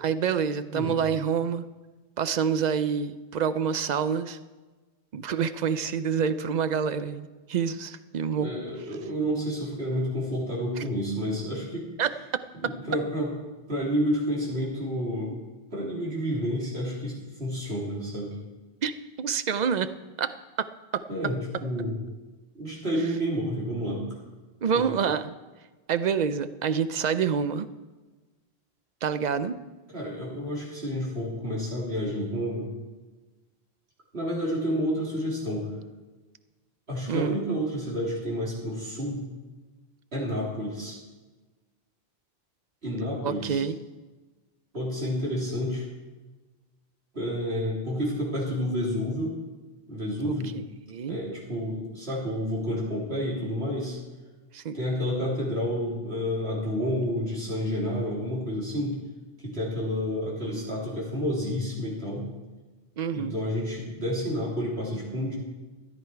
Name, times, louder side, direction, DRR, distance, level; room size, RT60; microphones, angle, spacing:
voice 1, 0.0-1.6 2.2-4.4 5.1-8.5 12.0-12.7 18.8-21.0 24.6-25.4 25.9-27.7 29.0-29.6 37.1-37.4 43.2-43.7 50.9-51.2 54.5-54.8 63.0-63.4, right 7 dB, 50° right, 12 dB, 0.6 m, -27 dB
voice 2, 8.3-11.9 12.5-13.3 13.7-15.3 15.7-18.3 21.1-21.9 22.6-24.0 24.7-24.9 29.9-32.7 34.1-35.7 36.9-39.3 40.1-41.0 42.8-43.6 44.7-45.9 47.1-49.4 49.9-50.5 51.1-54.0 54.7-59.0 59.4-62.3 63.1-65.4, equal, 75° right, -5 dB, 3.7 m, -30 dB
13.5 x 10.5 x 4.6 m, 1.2 s
omnidirectional pair, 1.1 m